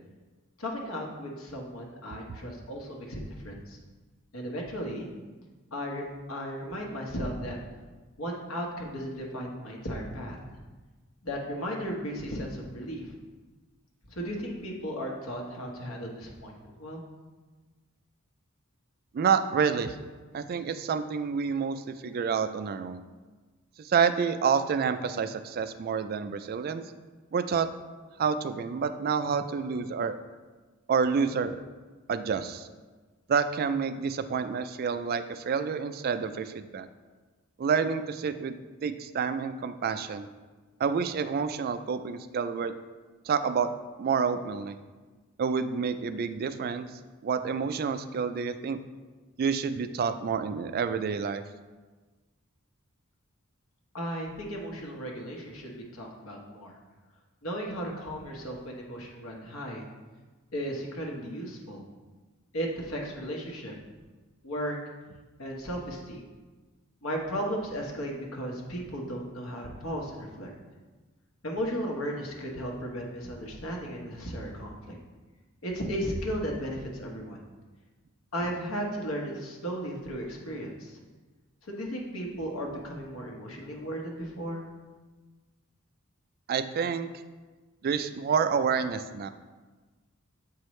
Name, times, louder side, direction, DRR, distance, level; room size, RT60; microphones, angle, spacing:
voice 1, 0.6-3.8 4.3-5.1 5.7-7.6 8.2-10.4 11.2-13.1 14.1-17.0 53.9-56.7 57.4-59.9 60.5-61.8 62.5-63.7 64.4-64.8 65.4-66.3 67.0-70.5 71.4-75.0 75.6-77.4 78.3-81.0 81.6-84.6, equal, 85° left, 0 dB, 1.2 m, -35 dB
voice 2, 19.1-20.0 20.3-23.0 23.8-26.8 27.3-27.7 28.2-30.2 30.9-31.6 32.1-32.7 33.3-36.9 37.6-40.3 40.8-42.7 43.3-43.7 44.0-44.8 45.4-46.9 47.2-48.8 49.4-51.4 86.5-87.1 87.8-89.3, right 6 dB, 45° right, 11 dB, 0.3 m, -28 dB
7.5 x 4.7 x 3.1 m, 1.3 s
head